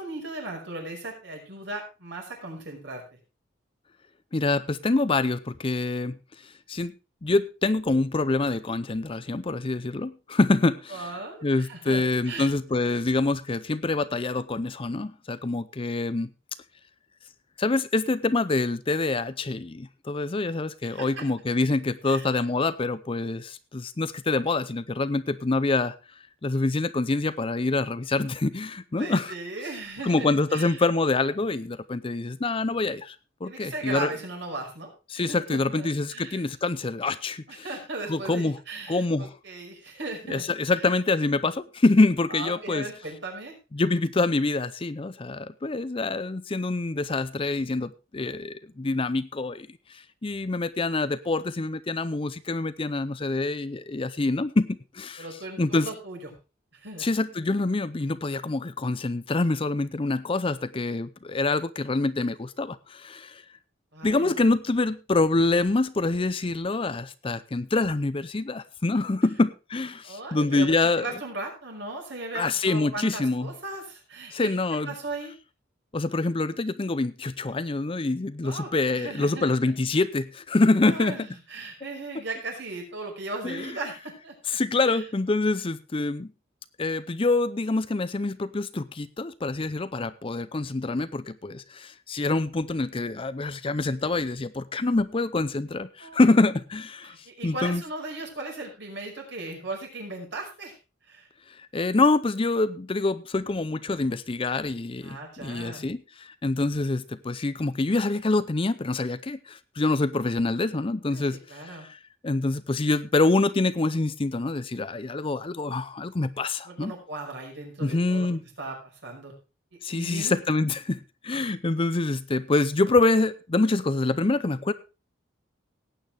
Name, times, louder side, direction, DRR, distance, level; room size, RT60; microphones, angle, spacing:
voice 1, 0.0-3.0 10.9-12.5 20.9-21.2 22.1-22.3 28.9-30.8 33.4-36.5 37.6-40.4 42.3-43.6 55.2-56.3 56.7-57.1 63.9-64.3 70.0-74.5 74.9-75.4 78.4-78.7 79.0-79.7 80.9-84.6 84.8-85.0 96.0-96.2 97.0-100.8 101.1-101.3 105.0-105.9 111.1-111.2 111.5-111.9 116.7-118.3 118.6-118.8 119.0-119.3 119.9-120.4, right 2 dB, 60° right, 1 dB, 5.5 m, -37 dB
voice 2, 4.3-6.2 6.4-6.9 7.2-11.1 11.4-16.3 17.6-25.9 26.4-29.3 30.0-33.2 33.4-34.1 35.1-37.6 38.1-38.6 38.9-39.4 40.3-42.9 43.7-55.9 57.0-63.4 64.0-71.1 72.3-73.5 74.3-74.9 75.9-81.3 83.4-83.7 84.5-86.3 86.8-97.2 97.4-97.8 101.5-116.9 117.8-118.4 119.8-124.7, left 3 dB, 25° left, 14 dB, 0.5 m, -26 dB
18.0 x 9.0 x 3.4 m, 0.30 s
head